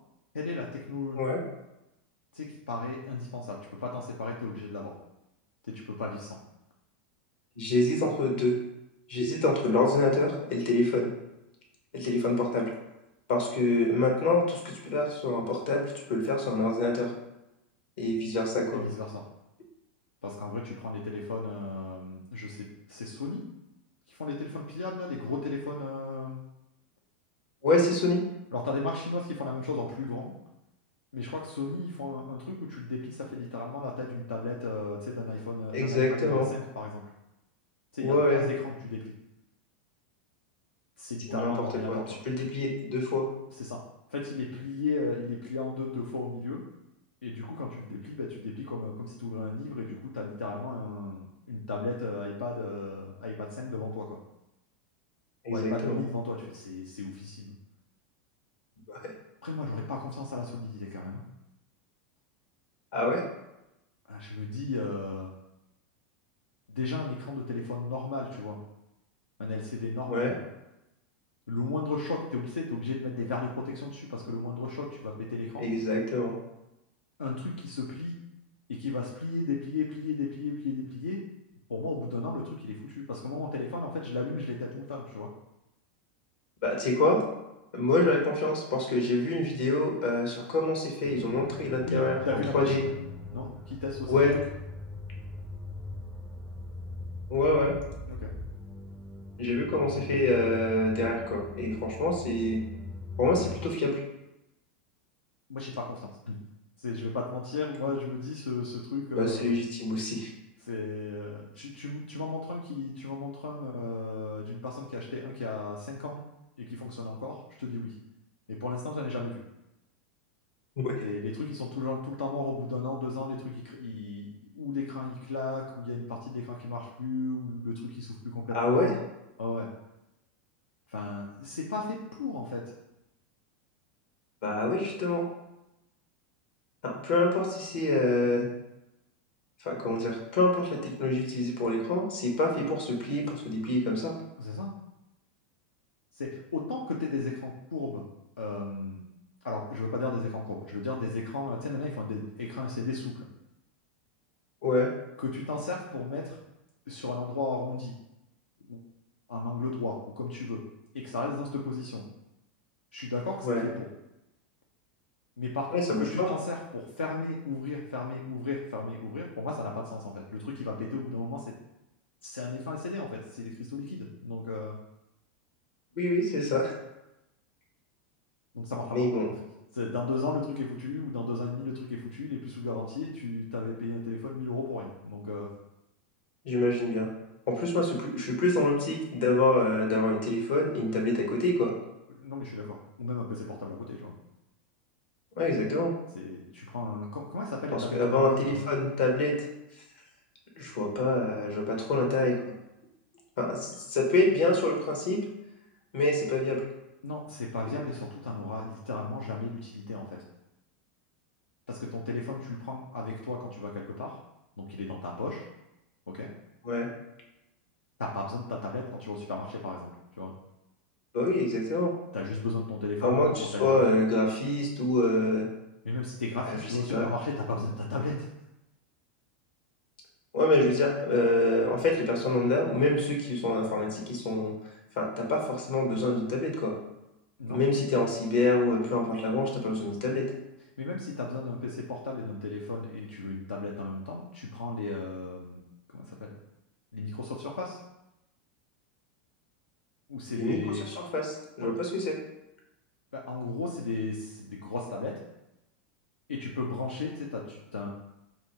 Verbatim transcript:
Quelle est la technologie, Ouais. tu sais, qui te paraît indispensable? Tu peux pas t'en séparer, tu es obligé de l'avoir. Tu sais, tu peux pas vivre sans. J'hésite entre deux. J'hésite entre l'ordinateur et le téléphone et le téléphone portable. Parce que maintenant, tout ce que tu peux faire sur un portable, tu peux le faire sur un ordinateur et vice versa, Et quoi. vice versa. Parce qu'en vrai, tu prends les téléphones, hem, je sais c'est Sony qui font les téléphones pliables là, les gros téléphones, heu Ouais, c'est Sony. alors tu as des marques chinoises qui font la même chose en plus grand, mais je crois que Sony, ils font un un truc où tu le déplies, ça fait littéralement la taille d'une tablette, heu, tu sais, d'un iPhone, heu, d'un iPad Exactement. cinq par exemple. Tu sais, il y a Ouais, trois ouais. écrans que tu déplies. C'est C'est littéralement n'importe quoi. n'importe Tu quoi. peux le déplier deux fois. C'est ça. En fait, il est plié, heu, il est plié en deux, deux fois au milieu et du coup, quand tu le déplies, bah, tu le déplies comme, heu, comme si tu ouvrais un livre et du coup, tu as littéralement un une tablette, heu, iPad, heu, iPad cinq devant toi, quoi. Ou iPad mini Exactement. devant toi, tu fais: «C'est c'est oufissime». Ouais. Après moi, j'aurais pas confiance à la solidité quand même, hein. Ah ouais? Ah, je me dis, heu déjà un écran de téléphone normal, tu vois? Un L C D normal. Ouais. Le moindre choc, tu es obligé tu es obligé de mettre des verres de protection dessus parce que le moindre choc, tu vas péter l'écran. Exactement. Un truc qui se plie et qui va se plier, déplier, plier, déplier, plier, déplier, pour moi, au bout d'un an, le truc, il est foutu. Parce que moi, mon téléphone, en fait, je l'allume, je l'éteins tout le temps, tu vois? Bah, tu sais quoi? Moi, j'aurais confiance parce que j'ai vu une vidéo, heu, sur comment c'est fait. Ils ont montré l'intérieur Tu as en vu la trois machine, D. non? Qui teste aussi? Ouais. Ouais, ouais. OK. J'ai vu comment c'est fait, heu, derrière, quoi et franchement, c'est pour moi, c'est plutôt fiable. Moi, j'ai pas confiance. C'est je vais pas te mentir, moi, je me dis ce ce truc, Bah, c'est heu, légitime aussi. c'est, heu, tu tu m tu m'en montres un qui tu m'en montres un, heu, d'une personne qui a acheté un qui a cinq ans et qui fonctionne encore, je te dis oui. Mais pour l'instant, j'en ai jamais vu. Ouais. Et les trucs, ils sont toujours tout le temps morts au bout d'un an, deux ans, les trucs ils cr ils ou l'écran il claque, ou il y a une partie de l'écran qui marche plus, ou le truc il s'ouvre plus Ah ouais? complètement. Ouais, ouais. Enfin, c'est pas fait pour, en fait. Bah, oui, justement. Enfin, peu importe si c'est, heu, enfin, comment dire? Peu importe la technologie utilisée pour l'écran, c'est pas fait pour se plier, pour se déplier comme ça. C'est ça. C'est autant que tu aies des écrans courbes, hem, alors je veux pas dire des écrans courbes, je veux dire des écrans, heu, tu sais maintenant ils font des écrans L C D souples. Ouais. Que tu t'en serves pour mettre sur un endroit arrondi ou un angle droit ou comme tu veux et que ça reste dans cette position. Je suis d'accord que c'est fait Ouais. pour. Mais par Ouais, ça contre, que bouge tu t'en pas. sers pour fermer, ouvrir, fermer, ouvrir, fermer, ouvrir, pour moi ça n'a pas de sens, en fait. Le truc il va péter au bout d'un moment, c'est c'est un écran L C D, en fait, c'est des cristaux liquides, donc heu Oui, oui, c'est ça. donc ça marchera Mais pas. bon, C'est dans deux ans, le truc est foutu ou dans deux ans et demi, le truc est foutu, il est plus sous garantie et tu tu avais payé un téléphone mille euros pour rien, donc heu j'imagine bien. En plus, moi, c'est plus je suis plus dans l'optique d'avoir, heu, d'avoir un téléphone et une tablette à côté, quoi. non, mais je suis d'accord. Ou même un P C portable à côté, tu vois? Ouais, exactement. C'est tu prends un com comment elles s'appellent les Parce tablettes qu'avoir un Lenovo? téléphone, tablette, je vois pas, heu, je vois pas trop l'intérêt, quoi. Enfin, ç ça peut être bien sur le principe, mais c'est pas viable. Non, c'est pas viable et surtout tu en auras littéralement jamais l'utilité, en fait. Parce que ton téléphone, tu le prends avec toi quand tu vas quelque part, donc il est dans ta poche, OK? Ouais. Tu as pas besoin de ta tablette quand tu vas au supermarché, par exemple, tu vois? Bah, oui, exactement. Tu as juste besoin de ton À téléphone moins que quand tu ton sois, téléphone heu, graphiste ou, heu, mais même si tu es heu, graphiste, je tu vas au sais pas. supermarché, tu as pas besoin de ta tablette. Ouais, mais je veux dire, heu, en fait, les personnes lambda ou même ceux qui sont en informatique, ils sont enfin, tu as pas forcément besoin d'une tablette, quoi. Non, Même si tu es en cyber ou, heu, peu importe la branche, tu as pas besoin d'une tablette. mais même si tu as besoin d'un P C portable et d'un téléphone et tu veux une tablette en même temps, tu prends les, hem, comment ça s'appelle? Les Microsoft Surface? Ou c'est Les micros sur des surface, je ouais, vois pas ce que c'est. bah, en gros, c'est des c'est des grosses tablettes et tu peux brancher, tu sais, tu as tu tu as un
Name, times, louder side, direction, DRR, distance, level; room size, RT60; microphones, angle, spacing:
voice 1, 0.3-1.2 2.3-4.9 5.7-6.4 18.7-19.2 20.2-23.4 24.1-26.4 28.5-30.3 31.1-37.0 37.9-39.1 41.0-42.2 43.5-43.8 44.1-46.6 47.2-54.2 55.5-57.5 59.4-61.2 64.1-65.3 66.7-68.6 69.4-70.4 71.5-75.7 77.2-78.1 78.7-81.2 81.7-85.3 91.9-92.9 93.3-94.4 98.1-98.3 105.5-106.4 106.8-109.5 110.6-116.2 116.6-118.0 118.5-119.4 121.0-129.0 129.4-129.7 130.9-132.7 144.4-144.7 146.1-148.0 148.4-149.0 149.4-153.3 155.2-156.4 156.9-157.9 158.7-158.8 159.3-160.6 160.9-162.0 162.9-163.9 165.4-171.5 172.2-174.8 178.5-179.1 179.7-185.5 192.1-194.1 196.1-198.5 207.0-210.2 211.7-214.2 214.6-215.5 216.1-216.3 218.0-220.3 222.1-223.8 225.8-228.3 237.4-237.6 240.8-245.6 245.9-246.3 246.9-247.8 250.1-251.0 251.6-251.8 253.1-255.2 256.3-257.9, left 3 dB, 85° left, -1 dB, 0.4 m, -34 dB
voice 2, 7.6-8.6 9.1-11.1 11.9-12.7 13.3-17.1 18.0-18.8 27.6-28.2 35.7-36.5 38.0-38.4 41.3-41.5 41.9-42.0 42.3-43.3 55.4-56.0 58.9-59.1 62.9-63.2 70.1-70.3 75.6-76.3 86.6-87.2 87.7-92.2 92.5-92.8 94.1-94.3 97.3-97.7 99.4-102.6 103.2-103.9 109.1-110.3 120.8-120.9 128.5-128.9 134.4-135.3 136.8-138.5 139.6-144.1 154.6-154.9 163.4-163.6 165.7-166.3 176.0-176.7 178.9-179.3 186.4-187.1 187.5-191.7 195.4-195.9 197.9-199.4 200.6-202.4 203.4-205.2 205.9-206.6 216.6-216.9 221.1-221.9 223.0-225.5 226.4-226.6 226.9-227.1 230.3-234.5 235.0-236.7 237.5-240.2 250.4-250.6 250.9-252.2, left 2 dB, 70° left, 0 dB, 1.0 m, -26 dB
sound 1, 91.0-103.7, left 2 dB, 5° right, 0.4 m, -41 dB
2.8 x 2.7 x 4.3 m, 0.89 s
hypercardioid pair, 90°, 6 cm